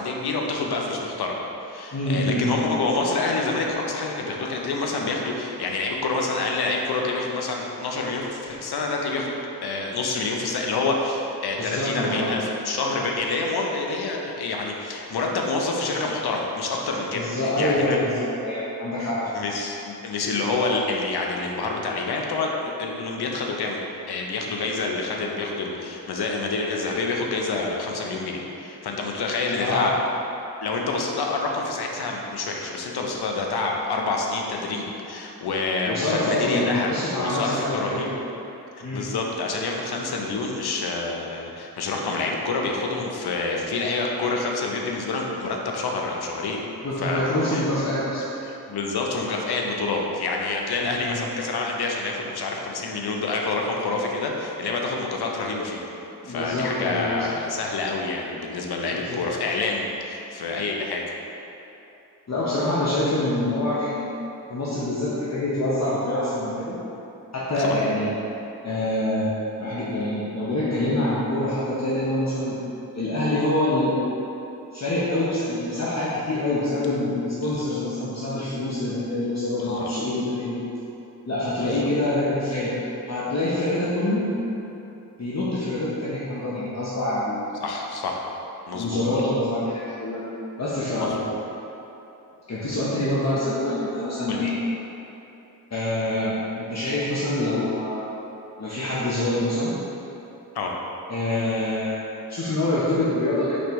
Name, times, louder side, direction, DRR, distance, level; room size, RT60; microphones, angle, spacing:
voice 1, 0.0-1.4 1.7-17.3 17.6-18.0 19.0-19.1 19.3-23.8 24.1-29.9 30.6-38.1 38.8-46.6 47.0-47.2 47.5-47.7 48.5-55.8 56.2-61.0 67.6-67.7 77.4-77.6 79.6-79.9 81.5-81.9 87.6-88.2 88.7-89.1 90.9-91.4 94.3-94.4 100.5-100.7, left 3 dB, 80° left, 0 dB, 0.6 m, -27 dB
voice 2, 1.9-2.6 11.6-12.4 17.1-19.4 29.6-29.9 35.9-38.1 38.8-39.1 46.8-48.3 50.8-51.2 56.2-57.4 59.0-59.2 62.3-64.1 64.5-66.8 67.3-68.1 68.6-69.3 69.6-72.6 72.9-74.0 74.7-80.6 81.2-82.7 83.1-84.3 85.2-87.5 88.7-90.2 90.6-91.3 92.5-94.5 95.7-98.1 98.6-99.7 101.1-102.0 102.3-103.6, left 1 dB, 45° left, -8 dB, 0.8 m, -25 dB
5.2 x 3.4 x 3.0 m, 2.9 s
cardioid pair, 45°, 38 cm